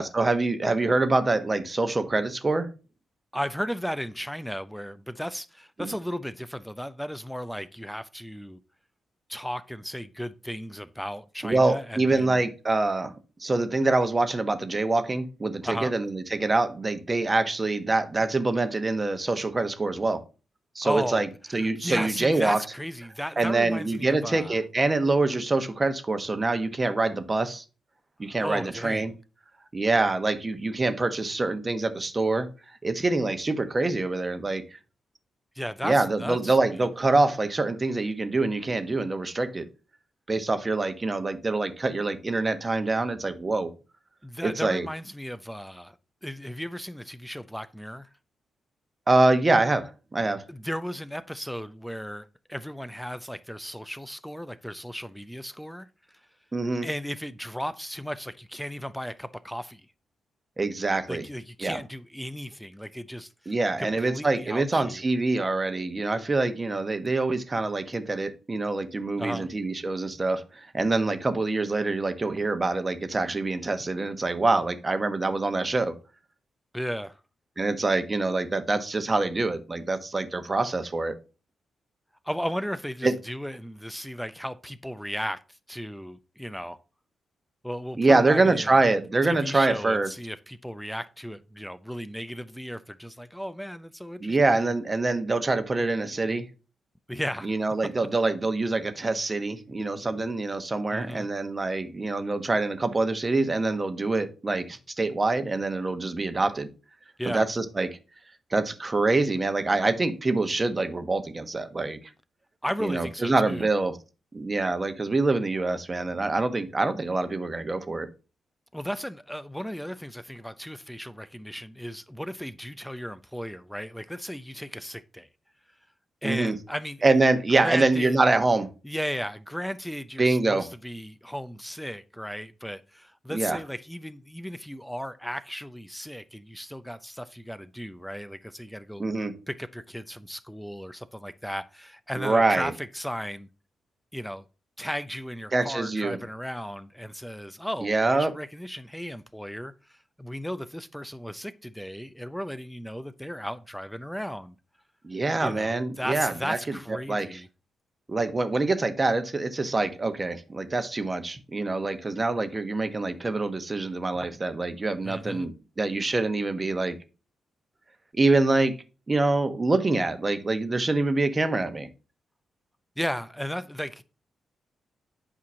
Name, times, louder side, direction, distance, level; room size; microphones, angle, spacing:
voice 1, 0.0-2.7 5.8-5.9 11.4-13.1 13.4-20.2 20.7-21.3 21.5-22.6 23.4-27.6 28.2-29.1 29.7-32.5 32.8-34.8 35.8-39.7 40.3-43.7 44.4-44.9 49.1-50.4 56.5-56.9 60.6-61.3 61.6-61.8 63.5-75.9 77.6-81.2 83.0-83.1 88.0-90.1 94.2-96.5 97.4-106.7 107.3-108.0 108.5-112.0 112.8-114.0 114.3-118.1 126.2-126.5 127.0-128.7 130.2-130.7 133.3-133.6 139.0-139.3 142.2-142.7 145.5-146.2 147.8-148.3 155.0-156.6 156.9-157.4 158.1-167.0 168.2-168.8 169.1-171.9, right 3 dB, 30° right, 1.0 m, -25 dB
voice 2, 3.3-8.6 9.3-12.4 15.6-15.9 20.8-24.6 28.3-29.1 35.6-36.5 44.2-48.1 50.5-56.2 56.8-59.9 61.1-65.0 69.2-69.5 76.7-77.2 82.2-86.8 87.6-89.0 89.3-94.7 97.1-97.5 100.9-101.3 107.2-107.4 112.6-113.7 118.7-125.3 126.2-127.2 127.6-128.2 128.8-139.0 139.5-143.5 144.1-144.5 144.8-154.5 155.4-157.5 165.0-165.5 173.0-174.0, equal, ahead, 0.5 m, -35 dB
8.5 x 2.9 x 6.2 m
cardioid pair, 80°, 0 cm